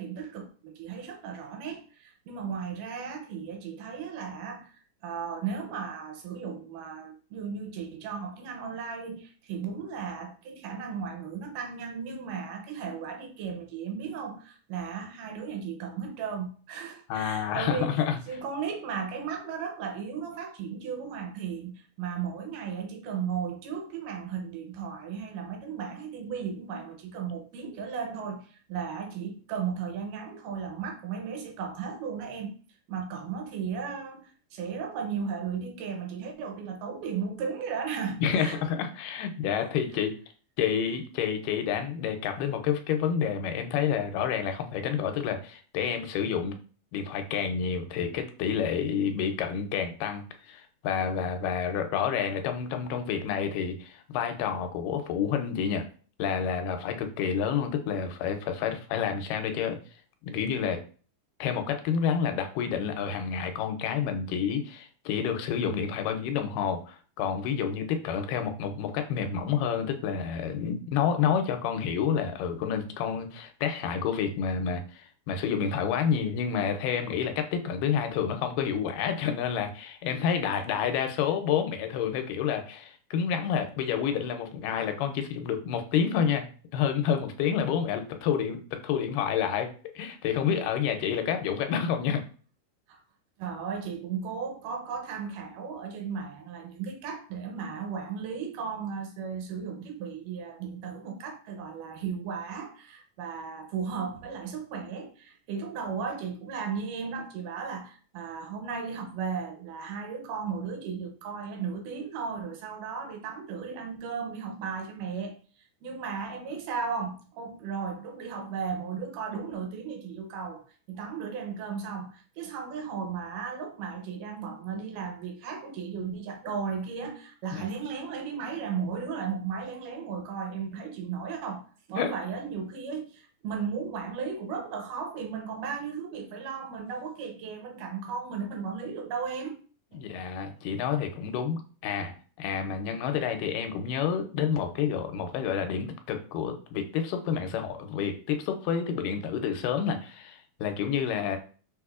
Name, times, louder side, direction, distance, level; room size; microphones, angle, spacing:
voice 1, 0.0-32.5 32.9-38.6 80.1-80.3 92.9-93.0 93.4-115.4 115.8-139.6 139.9-140.0, right 6 dB, 85° right, 2.3 m, -35 dB
voice 2, 17.1-18.2 38.2-40.2 40.6-46.6 46.9-55.8 56.2-59.8 60.2-60.8 61.4-86.5 86.7-92.2 127.5-127.7 132.0-132.2 140.0-151.4, left 7 dB, 85° left, 2.3 m, -29 dB
6.0 x 3.2 x 2.4 m
omnidirectional pair, 3.7 m